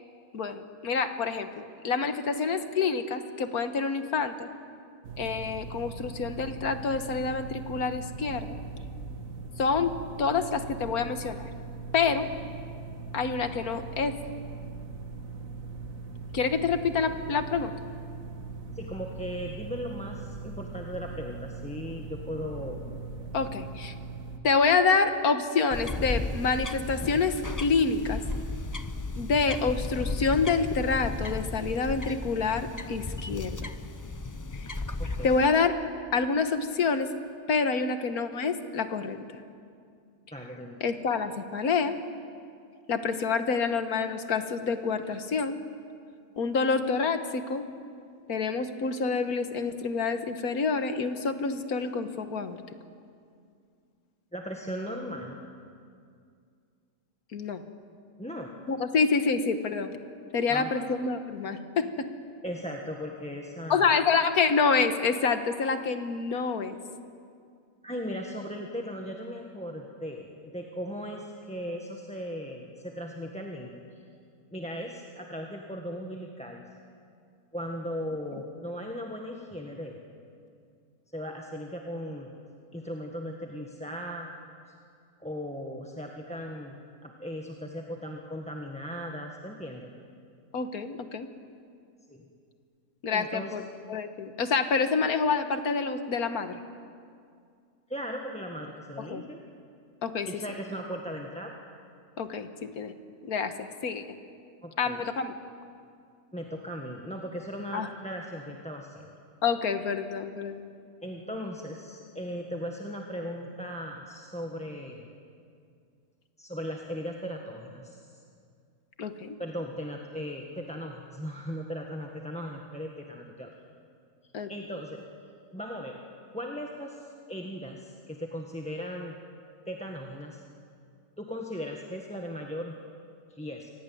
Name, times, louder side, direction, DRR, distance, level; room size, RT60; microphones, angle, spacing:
voice 1, 0.3-4.5 5.2-8.6 9.6-11.5 11.9-12.3 13.1-14.1 16.3-17.7 23.3-23.9 24.4-28.2 29.2-33.6 34.5-34.7 35.2-35.7 36.1-37.1 37.5-39.2 40.8-42.0 42.9-45.6 46.4-47.7 48.3-52.6 57.3-57.6 58.7-59.9 60.3-62.1 63.7-66.8 90.5-91.3 93.0-93.6 93.9-96.6 99.1-99.2 100.0-100.3 102.2-102.9 103.2-104.2 104.8-105.3 107.7-107.9 109.4-110.6 119.0-119.4 124.3-124.5, left 5 dB, 75° left, 9 dB, 1.8 m, -27 dB
sound 1, 5.0-24.4, right 4 dB, 65° right, 2.0 m, -40 dB
voice 2, 18.7-22.9 35.0-35.3 40.3-40.8 54.3-55.4 58.2-58.6 60.5-60.7 62.4-63.9 67.8-74.0 74.5-76.6 77.5-80.0 81.1-82.3 82.7-84.5 85.2-89.9 92.1-92.2 93.1-93.6 97.9-99.4 100.3-101.5 104.6-105.0 106.3-109.1 111.0-115.1 116.4-118.2 119.4-123.6 124.5-125.0 125.5-126.0 126.3-129.2 129.7-130.4 131.2-132.8 133.3-133.7, equal, 5° left, 1 dB, 1.4 m, -37 dB
sound 2, 25.7-35.5, left 2 dB, 25° left, 0.4 m, -34 dB
25.0 x 17.5 x 9.3 m, 2.3 s
omnidirectional pair, 1.6 m